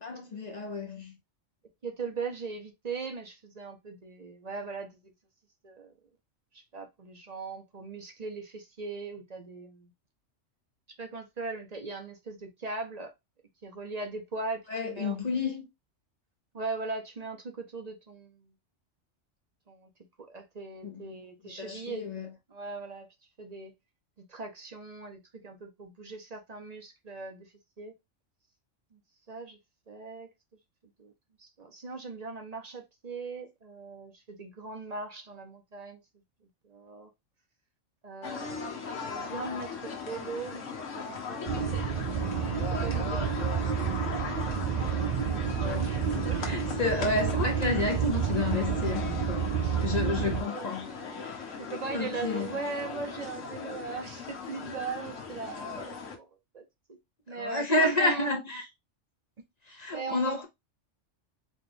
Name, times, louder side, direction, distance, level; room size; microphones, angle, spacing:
voice 1, 0.0-1.2 14.7-15.7 20.8-21.1 21.4-22.3 45.6-50.9 51.2-51.6 51.9-52.5 57.3-58.7 59.6-60.5, left 3 dB, 40° left, 0.9 m, -31 dB
voice 2, 1.8-5.1 5.6-5.9 6.5-9.9 11.0-13.1 13.6-15.2 16.5-18.5 19.7-19.9 20.2-22.0 22.5-23.1 23.4-23.7 24.3-27.9 28.9-29.0 29.3-29.6 29.9-30.3 31.0-31.1 31.4-36.0 36.6-37.1 38.0-44.2 45.0-45.2 45.7-46.0 46.2-46.8 49.6-49.8 50.2-50.7 51.2-56.6 57.3-58.3 59.9-60.5, right 4 dB, 35° right, 0.8 m, -39 dB
sound 1, 38.2-56.2, left 5 dB, 85° left, 1.4 m, -38 dB
sound 2, 41.5-50.4, right 8 dB, 60° right, 0.4 m, -30 dB
4.2 x 2.5 x 3.4 m
omnidirectional pair, 1.3 m